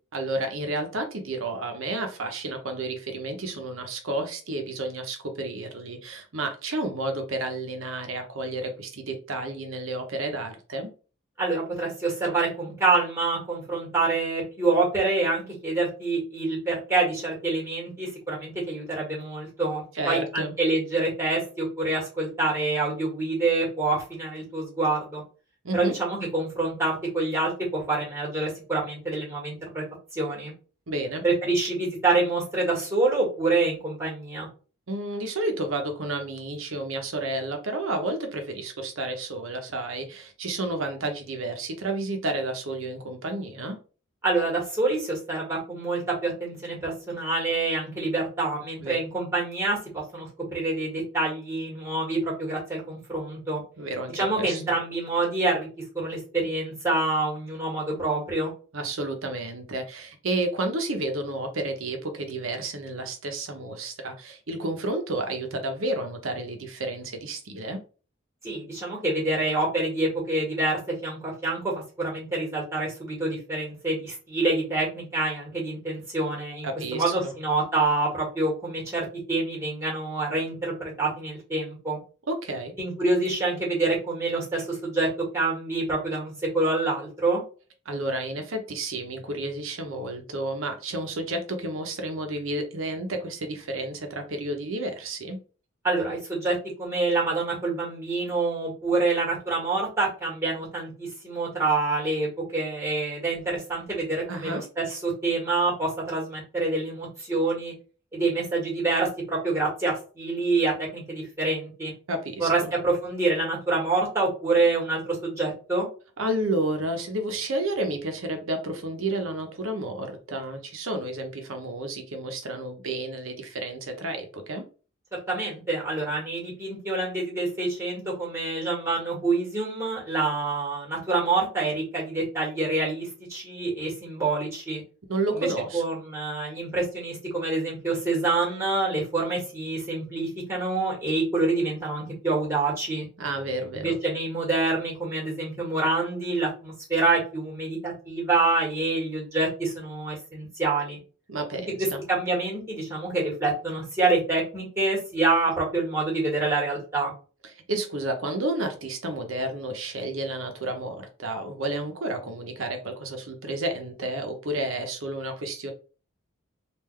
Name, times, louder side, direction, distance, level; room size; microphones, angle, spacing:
voice 1, 0.1-10.9 19.9-20.5 25.6-25.9 30.9-31.2 34.9-43.8 48.8-49.0 53.8-54.6 58.7-67.8 76.6-77.3 82.3-82.7 87.9-95.4 104.3-104.6 112.1-112.7 116.2-124.6 135.1-135.8 143.2-144.0 151.3-152.0 157.4-165.7, right 2 dB, 80° right, 0.8 m, -31 dB
voice 2, 11.4-25.2 25.7-29.8 30.1-30.5 31.2-34.5 44.2-49.8 50.1-53.6 54.1-55.7 55.9-58.5 68.4-82.0 82.8-85.1 85.3-87.4 95.8-107.7 108.1-111.9 112.4-115.9 125.1-134.8 135.7-143.1 143.7-151.0 151.8-157.1, right 3 dB, 15° right, 1.7 m, -26 dB
3.6 x 2.6 x 3.2 m
head